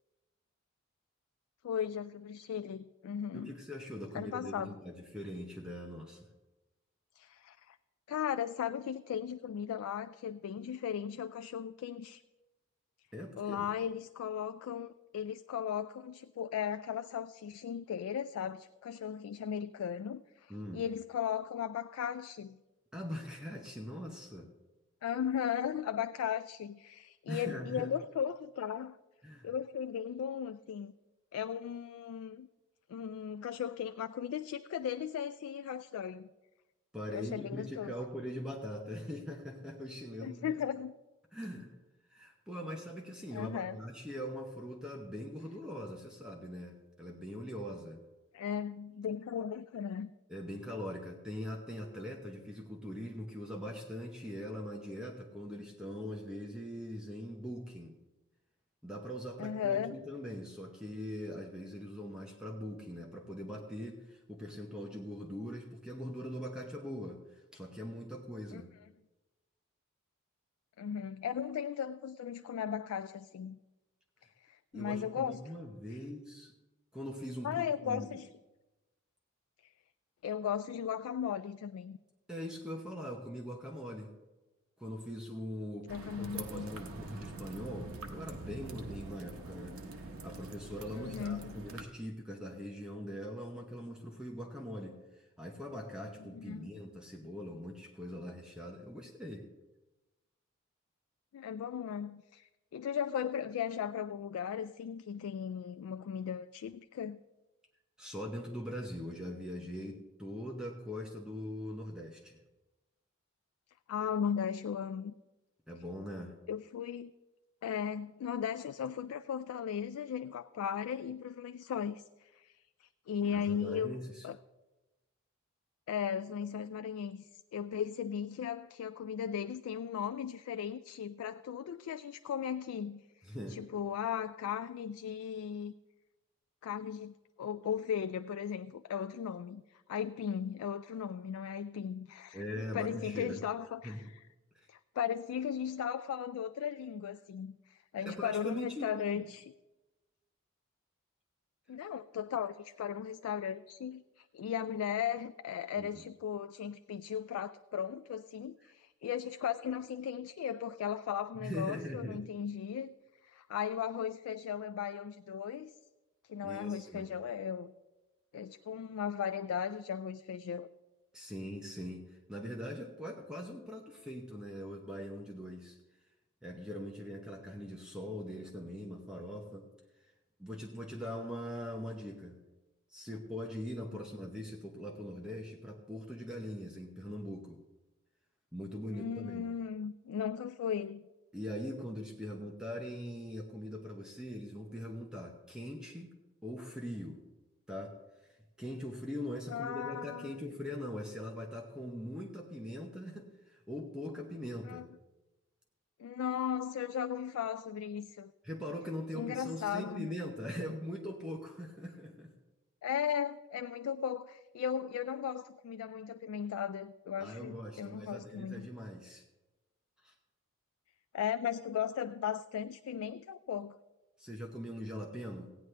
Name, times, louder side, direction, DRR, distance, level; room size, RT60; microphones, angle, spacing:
voice 1, 1.6-3.5 4.1-4.7 7.2-7.8 8.1-12.2 13.4-14.9 15.1-22.6 25.0-29.0 29.4-30.9 31.3-32.5 32.9-36.3 37.1-37.9 40.2-40.9 43.3-43.8 48.3-50.1 59.4-60.0 68.5-68.6 70.8-73.6 74.4-75.5 77.4-78.3 80.2-82.0 85.9-86.7 90.9-91.6 96.3-96.7 101.3-107.2 113.9-115.1 116.5-117.1 117.6-123.9 124.2-124.4 125.9-133.0 133.5-135.7 136.6-139.6 139.9-144.2 144.7-149.5 151.7-162.9 163.3-165.7 166.3-167.7 168.3-170.7 188.9-191.0 199.5-200.3 204.7-204.9 206.0-208.3 209.1-210.1 212.8-218.7 221.1-223.8, left 8 dB, 90° left, 12 dB, 0.3 m, -37 dB
voice 2, 3.3-6.3 13.1-13.7 20.5-20.9 22.9-24.5 27.3-27.9 29.2-29.5 36.9-40.6 41.3-41.7 42.1-48.0 50.3-57.9 58.8-68.7 74.7-76.5 76.9-78.1 82.3-84.1 84.8-99.5 108.0-112.4 115.7-116.4 123.3-124.3 133.2-133.6 142.3-143.4 143.8-144.1 148.0-149.2 155.7-156.0 158.6-158.7 161.3-162.2 166.4-167.1 171.1-175.8 176.4-179.6 180.0-180.1 180.4-182.4 182.9-187.6 188.5-189.5 191.3-196.1 196.4-197.2 197.7-198.0 198.6-204.9 208.4-212.3 217.2-219.2 220.0-220.1 224.2-225.5, equal, 5° right, 0 dB, 0.8 m, -42 dB
sound 1, 85.9-91.9, right 3 dB, 90° right, 1.0 m, -45 dB
16.0 x 9.5 x 3.3 m, 1.1 s
head